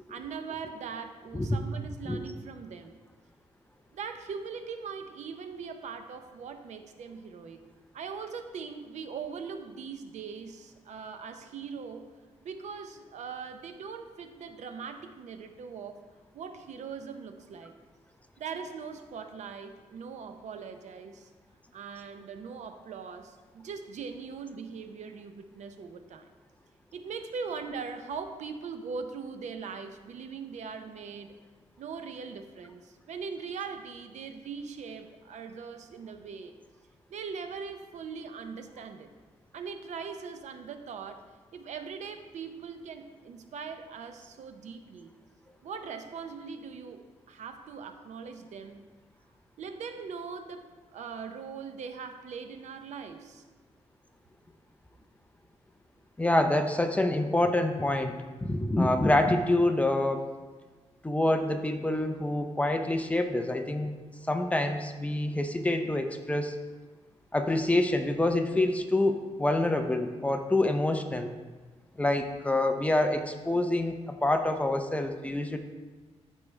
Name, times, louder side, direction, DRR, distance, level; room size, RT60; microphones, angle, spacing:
voice 1, 0.1-3.0 3.9-7.7 7.9-12.1 12.4-16.1 16.3-17.7 18.4-21.3 21.7-26.3 26.9-31.4 31.8-36.6 37.1-39.1 39.5-45.2 45.6-48.9 49.6-53.4, right 5 dB, 80° right, 7 dB, 0.6 m, -41 dB
voice 2, 56.2-58.1 58.4-60.3 61.0-64.0 64.3-66.6 67.3-71.3 72.0-75.6, left 1 dB, 10° left, 6 dB, 0.5 m, -26 dB
13.5 x 4.8 x 3.2 m, 1.3 s
wide cardioid pair, 160°, 12 cm